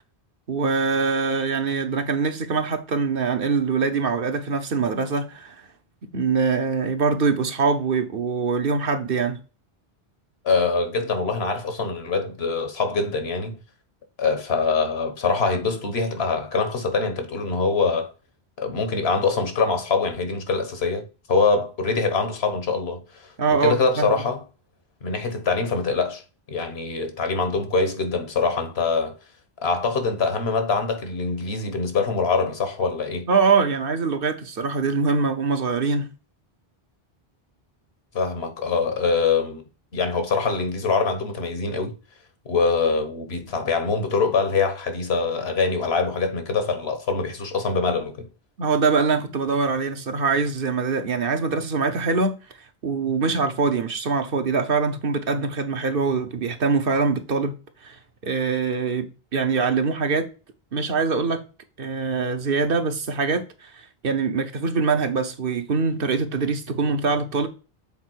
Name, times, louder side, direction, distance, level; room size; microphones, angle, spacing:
voice 1, 0.5-5.5 6.1-9.4 23.4-24.2 33.3-36.1 48.6-52.4 52.8-57.5 57.8-60.3 60.7-61.4 61.8-67.5, right 4 dB, 65° right, 1.1 m, -23 dB
voice 2, 10.4-13.6 14.2-18.1 18.6-24.4 25.0-26.2 26.5-29.2 29.6-33.3 38.1-39.6 39.9-41.9 42.4-48.3, left 4 dB, 85° left, 1.4 m, -24 dB
7.2 x 4.2 x 4.5 m
omnidirectional pair, 1.0 m